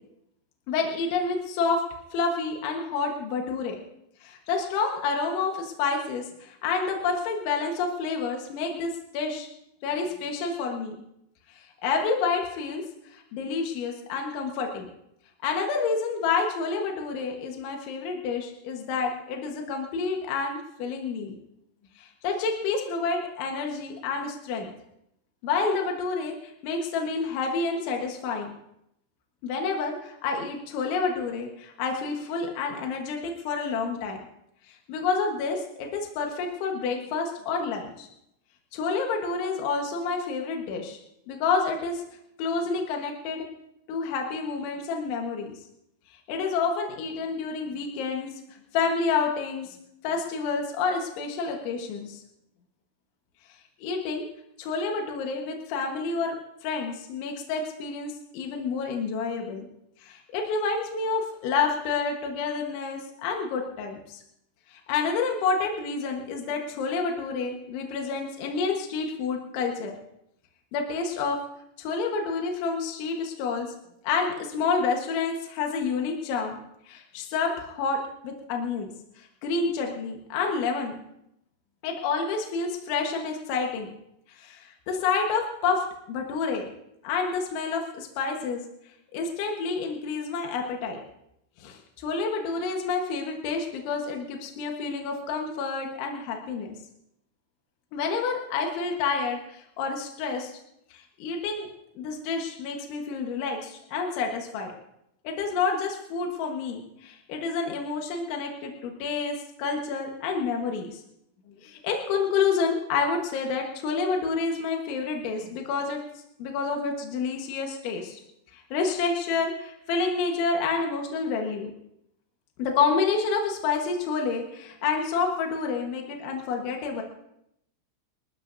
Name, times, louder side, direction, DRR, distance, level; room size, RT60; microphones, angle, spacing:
voice 1, 0.7-1.8 2.1-3.8 4.2-9.5 9.8-11.0 11.5-14.9 15.4-21.4 22.0-24.7 25.4-28.5 29.4-34.2 34.6-38.1 38.7-41.0 41.3-42.0 42.4-43.5 43.9-45.6 46.1-48.3 48.7-49.8 50.0-52.2 53.5-54.2 54.6-56.4 56.6-59.7 60.0-64.2 64.7-69.9 70.7-71.4 71.8-73.7 74.0-76.6 76.9-78.0 78.2-81.0 81.8-83.9 84.3-86.7 87.0-88.6 89.1-91.0 91.6-96.8 97.9-100.6 100.9-101.7 102.0-104.7 105.3-111.0 111.5-116.0 116.4-118.2 118.5-121.7 122.6-127.0, left 4 dB, 70° left, 1 dB, 3.5 m, -29 dB
27.5 x 13.0 x 2.6 m, 0.79 s
omnidirectional pair, 5.8 m